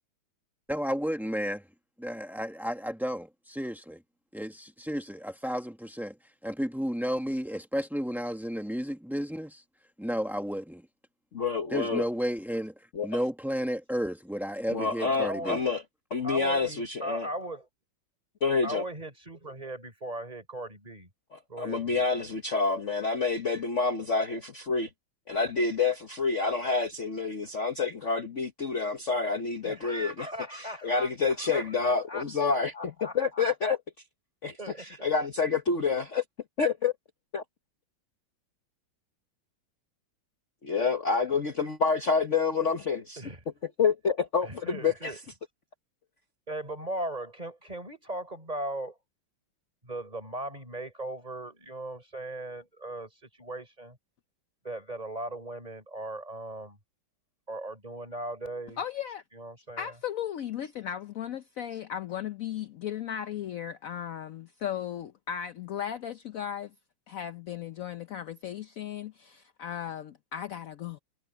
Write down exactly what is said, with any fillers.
No, I wouldn't, man. Uh, I, I, I don't. Seriously. It's seriously a thousand percent. And people who know me, especially when I was in the music business, no, I wouldn't. Well, There's well, no way in well, no planet Earth would I ever well, hit uh, Cardi B. I'm a, I'm gonna be I honest with you. I, uh, I would. Go ahead, Joe. I would hit Superhead before I hit Cardi B. Go I'm ahead. gonna be honest with y'all, man. I made baby mamas out here for free, and I did that for free. I don't have ten million, so I'm taking Cardi B through that. I'm sorry, I need that bread. I gotta get that check, dog. I'm sorry. I gotta take her through there. Yep, I go get the march hard done when I'm finished. Hope for the best. Hey, but Mara, can can we talk about the the mommy makeover? You know what I'm saying? Uh, situation that that a lot of women are um are, are doing nowadays. Oh yeah, You know what I'm saying? absolutely. Listen, I was going to say I'm going to be getting out of here. Um, so I'm glad that you guys have been enjoying the conversation. Um, I gotta go.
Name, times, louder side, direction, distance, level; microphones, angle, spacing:
voice 1, 0.7-1.7 2.0-4.0 4.3-9.6 10.0-10.9 11.7-15.6, equal, ahead, 0.5 m, -32 dB
voice 2, 11.3-12.0 12.9-13.1 14.7-15.8 16.1-17.3 18.4-18.8 21.6-24.9 25.3-30.3 30.5-32.7 33.1-33.8 34.4-36.2 36.6-36.9 37.3-37.4 40.6-43.2 43.8-45.1, left 4 dB, 40° left, 1.3 m, -28 dB
voice 3, 15.2-15.6 16.2-17.7 18.6-21.1 21.5-22.0 29.6-31.1 31.4-33.4 34.6-35.1 43.2-43.4 44.4-45.2 46.5-49.0 49.8-54.0 54.6-56.8 57.5-58.8 59.3-59.9, right 1 dB, 20° right, 4.6 m, -38 dB
voice 4, 58.8-59.2 59.8-66.7 67.1-71.0, left 9 dB, 75° left, 0.7 m, -36 dB
omnidirectional pair, 2.2 m